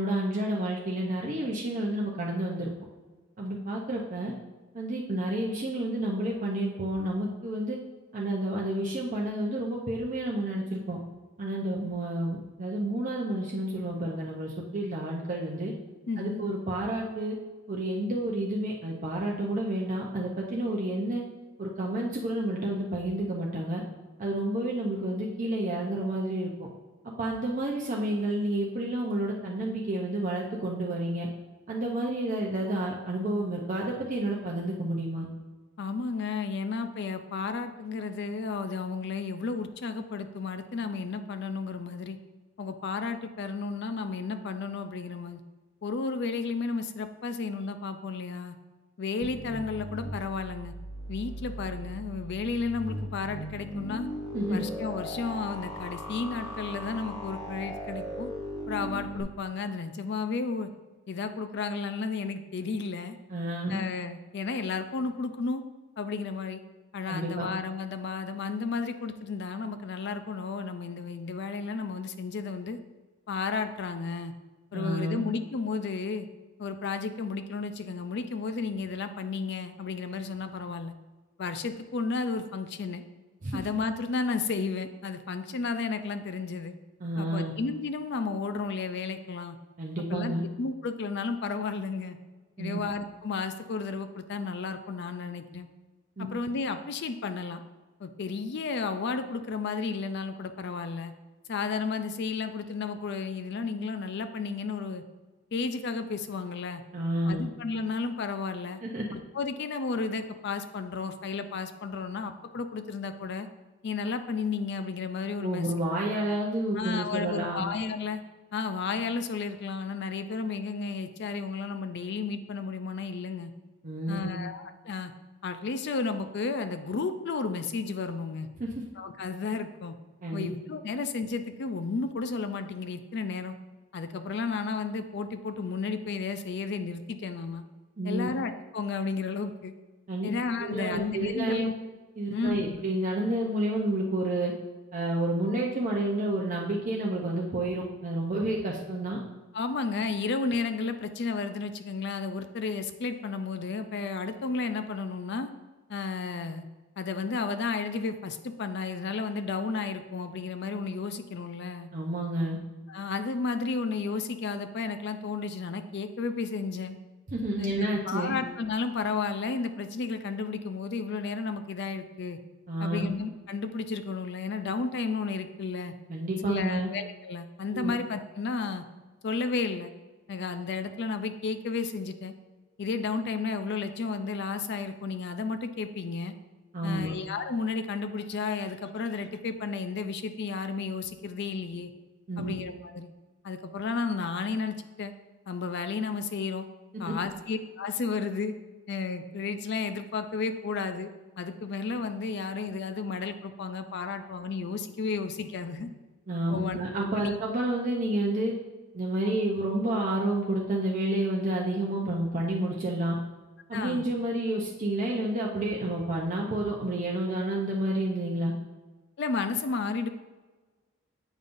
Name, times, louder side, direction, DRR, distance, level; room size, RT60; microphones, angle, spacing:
voice 1, 0.0-2.7 3.4-4.3 4.7-7.8 8.1-11.0 11.4-15.7 16.2-17.4 17.7-21.2 21.6-23.8 24.2-26.5 27.0-31.3 31.7-35.3 54.3-54.7 63.3-63.8 67.1-67.5 74.7-75.2 83.4-83.6 87.0-87.5 89.8-90.4 92.6-92.8 96.2-96.3 106.9-107.5 108.8-109.1 115.4-117.6 123.8-124.4 128.6-128.8 130.2-130.5 138.0-138.3 140.1-140.3 140.6-141.7 142.2-144.5 144.9-149.2 161.9-162.6 167.3-168.4 172.7-173.1 176.1-176.9 177.7-177.9 186.7-187.1 192.3-192.6 197.1-197.2 206.3-208.5 208.9-213.2 213.7-218.5, right 1 dB, 40° right, -2 dB, 0.6 m, -30 dB
voice 2, 16.1-16.4 35.8-42.2 42.6-45.4 45.8-48.5 49.0-50.7 51.1-54.1 54.5-58.3 58.7-60.7 61.1-63.2 63.7-65.6 66.0-66.6 66.9-72.8 73.3-74.3 74.7-76.3 76.6-80.9 81.4-83.0 83.5-86.7 87.2-89.6 90.1-92.2 92.6-95.7 96.2-97.6 98.0-101.1 101.5-105.0 105.5-106.8 107.2-108.8 109.1-113.5 113.8-115.7 116.8-118.2 118.5-123.5 124.1-125.1 125.4-128.5 129.0-129.9 130.3-133.5 133.9-137.6 138.0-139.7 140.2-141.7 142.3-142.7 149.5-155.5 155.9-156.6 157.0-161.9 162.9-167.0 167.6-172.4 172.8-175.9 176.4-178.8 179.2-179.9 180.3-182.3 182.8-186.3 186.8-191.9 192.4-193.1 193.4-195.1 195.5-196.7 197.0-198.5 198.9-201.1 201.4-205.9 206.5-206.8 207.2-207.4 213.7-214.0 219.2-220.1, left 4 dB, 55° left, 9 dB, 0.4 m, -33 dB
sound 1, 49.2-59.2, equal, 20° left, 0.9 m, -38 dB
8.1 x 5.2 x 2.6 m, 1.3 s
head